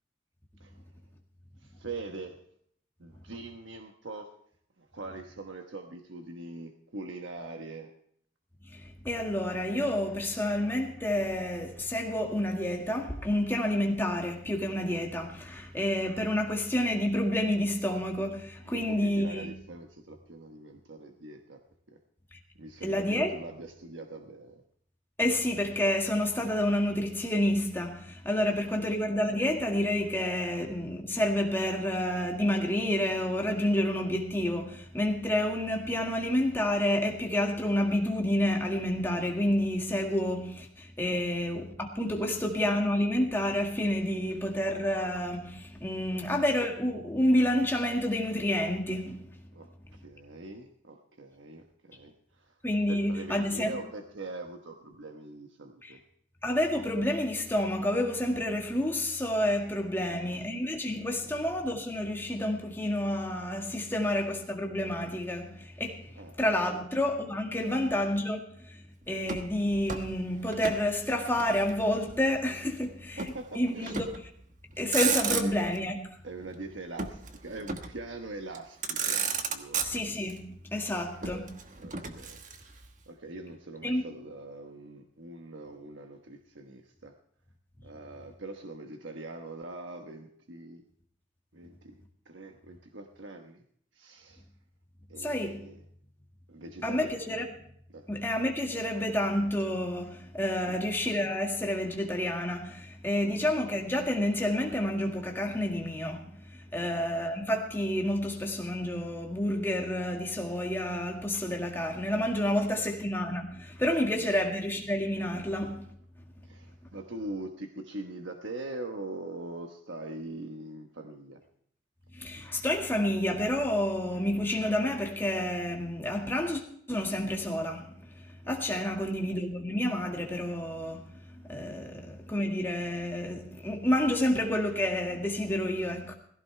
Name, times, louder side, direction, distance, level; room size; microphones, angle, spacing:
voice 1, 1.6-2.4 3.0-4.3 4.8-7.9 18.6-21.6 21.9-22.0 22.6-24.6 28.7-28.8 41.1-41.2 46.1-46.2 49.5-52.5 52.9-56.0 59.9-60.4 61.2-61.3 66.2-66.3 66.7-66.8 67.6-67.8 73.2-74.0 75.3-75.5 76.2-79.8 80.9-81.5 81.8-87.1 87.8-90.8 91.5-93.6 93.9-94.4 95.1-95.8 96.5-97.2 97.9-98.0 100.6-100.7 103.2-103.4 106.8-107.0 112.8-112.9 114.2-114.4 116.4-121.4 128.4-128.9 131.8-132.0, right 2 dB, 85° right, 1.2 m, -43 dB
voice 2, 8.7-19.5 22.3-22.4 22.8-23.4 25.2-49.3 52.6-53.8 55.8-56.0 56.4-66.1 66.4-73.3 73.5-74.1 74.8-76.0 79.8-81.5 83.8-84.0 95.2-95.6 96.8-97.5 98.1-115.9 122.1-126.6 126.9-127.9 128.1-131.1 131.4-136.1, left 1 dB, 10° left, 2.0 m, -29 dB
Motor vehicle (road), 69.2-70.9 71.1-72.2 73.2-73.4 73.9-74.3 74.7-75.8 77.0-78.0 78.5-78.6 78.8-80.3 81.2-82.9, right 6 dB, 40° right, 1.3 m, -33 dB
18.0 x 16.0 x 3.4 m
head